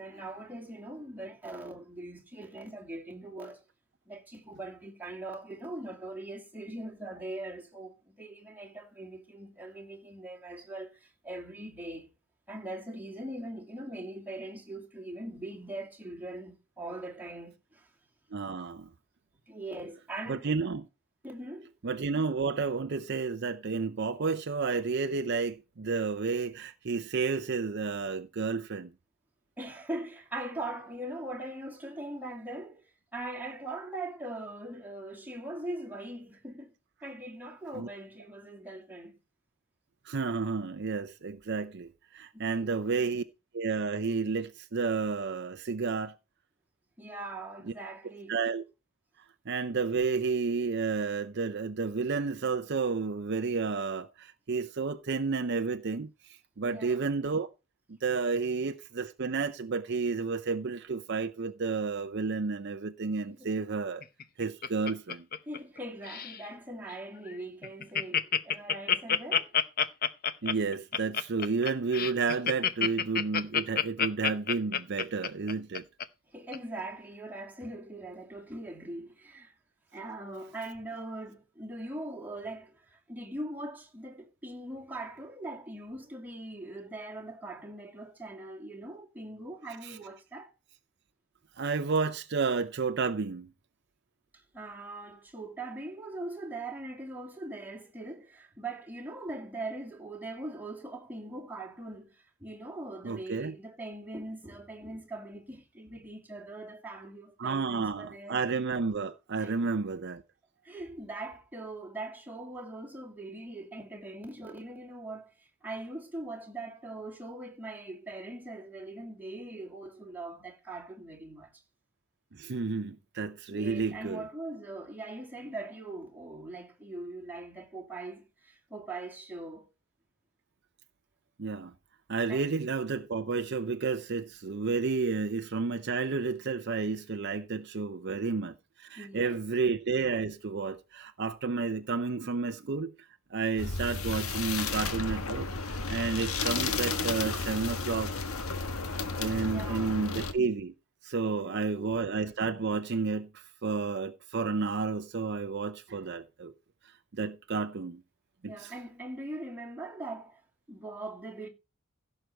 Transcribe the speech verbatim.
And nowadays, you know, that uh, these children are getting to watch that Chiku Bunty kind of, you know, notorious serials are there. So they even end up mimicking, uh, mimicking them as well every day. And that's the reason even, you know, many parents used to even beat their children all the time. Uh, Yes. And, but you know, mm-hmm. but you know what I want to say is that in Popeye show, I really like the way he saves his uh, girlfriend. I thought, you know, what I used to think back then. I, I thought that uh, uh, she was his wife. I did not know when she was his girlfriend. Yes, exactly. And the way he uh, he licks the cigar, Yeah, you know, the exactly. style, and the way he uh, the the villain is also very uh, he's so thin and everything, but Yeah. even though the he eats the spinach, but he was able to fight with the villain and everything and save her his girlfriend. Exactly. That's an irony, we can say. Am I right, Sandra? Yes, that's true. Even we would have that, it would it, ha- it would have been better, isn't it? Exactly. You're absolutely right. I totally agree. Uh, and uh, do you uh, like? Did you watch that Pingu cartoon that used to be uh, there on the Cartoon Network channel? You know, Pingu. Have you watched that? I watched uh, Chota Beam. Uh, Chota Bheem was also there, and it is also there still. But you know that there is oh, there was also a Pingu cartoon. You know the way Okay. the penguins uh, penguins communicated with each other. The family of penguins were Ah, I there. remember. I remember that. that uh, that show was also very entertaining show. Even you know what, I used to watch that uh, show with my parents as well. Even they also loved that cartoon very much. That's Yes, really and what good. was uh, yeah, you said that you oh, like you you like that Popeyes Popeyes show. Yeah, I Like, really love that Popeye show because it's very, uh, it's from my childhood itself. I used to like that show very much. yes. Every day I used to watch. After my coming from my school, I start watching Cartoon Network, and it comes at uh, seven o'clock in in Yeah. the T V. So I wa- I start watching it for for an hour or so. I watch for that uh, that cartoon. Yeah, It's and and do you remember that Bob the Builder?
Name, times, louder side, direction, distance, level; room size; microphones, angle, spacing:
voice 1, 0.0-3.6 4.1-12.1 12.5-17.9 19.5-20.5 21.2-21.7 29.6-36.7 37.0-39.1 42.3-42.8 47.0-48.4 56.6-57.0 63.3-63.5 65.5-69.6 76.3-79.5 79.9-90.5 94.3-108.4 109.4-109.5 110.6-121.6 123.5-129.7 132.3-132.4 138.1-138.2 139.0-139.6 149.4-150.0 151.2-151.9 158.5-160.4 160.7-161.5, right 2 dB, 10° right, 2.6 m, -41 dB
voice 2, 18.3-18.9 20.3-20.8 21.8-28.9 37.8-37.9 40.0-43.2 43.5-46.1 48.3-48.6 49.5-56.1 56.6-57.5 58.0-64.0 64.4-65.3 70.4-75.8 89.8-90.0 91.6-93.5 103.0-103.5 107.4-110.2 122.3-124.2 131.4-131.7 132.1-142.9 143.3-148.1 149.2-150.7 151.0-156.5 157.1-158.0 158.4-158.7, right 4 dB, 55° right, 0.6 m, -31 dB
Laughter, 64.0-65.8 66.0-66.4 66.9-67.0 67.3-67.4 67.6-76.0 76.5-76.6, left 7 dB, 45° left, 0.8 m, -28 dB
sound 1, 143.6-150.3, left 4 dB, 85° left, 1.5 m, -33 dB
16.0 x 6.6 x 4.5 m
head